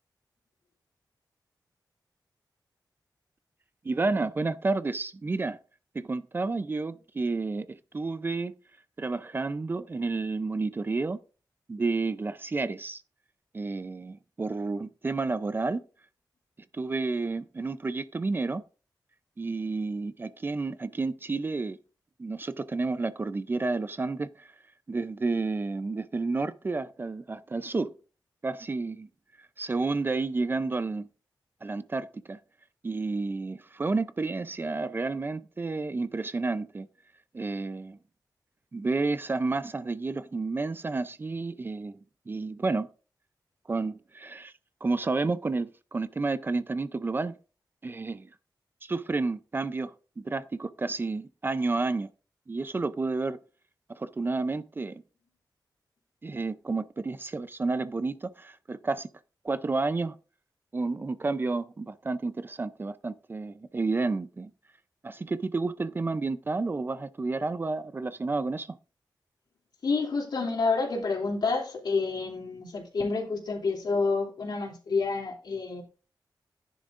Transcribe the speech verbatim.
Ivana, buenas tardes. Mira, te contaba yo que estuve trabajando en el monitoreo de glaciares. Eh, por un tema laboral, estuve en un proyecto minero y aquí en, aquí en Chile nosotros tenemos la cordillera de los Andes desde, desde el norte hasta el, hasta el sur. Casi se hunde ahí llegando al- a la Antártica. Y fue una experiencia realmente impresionante. Eh, Ver esas masas de hielos inmensas así, eh, y bueno, con, como sabemos, con el, con el tema del calentamiento global, eh, sufren cambios drásticos casi año a año. Y eso lo pude ver, afortunadamente, eh, como experiencia personal es bonito, pero casi cuatro años, un, un cambio bastante interesante, bastante evidente. ¿Así que a ti te gusta el tema ambiental o vas a estudiar algo a- relacionado con eso? Sí, justo, mira, ahora que preguntas, en septiembre justo empiezo una maestría eh,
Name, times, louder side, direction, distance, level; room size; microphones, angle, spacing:
voice 1, 3.8-5.6 5.9-8.5 9.0-11.2 11.7-13.0 13.5-15.8 16.7-18.6 19.4-21.8 22.2-24.5 24.9-27.9 28.4-29.1 29.4-31.1 31.6-32.4 32.8-36.9 37.3-38.0 38.7-42.0 42.3-42.9 43.7-44.5 44.8-47.3 47.8-48.3 48.8-52.1 52.5-53.4 54.0-55.0 56.2-59.1 59.4-60.2 60.7-64.5 65.0-68.8, right 3 dB, 30° right, 0.5 m, -30 dB
voice 2, 69.8-75.8, left 4 dB, 70° left, 2.7 m, -29 dB
15.0 x 10.0 x 2.5 m
wide cardioid pair, 175°, 8 cm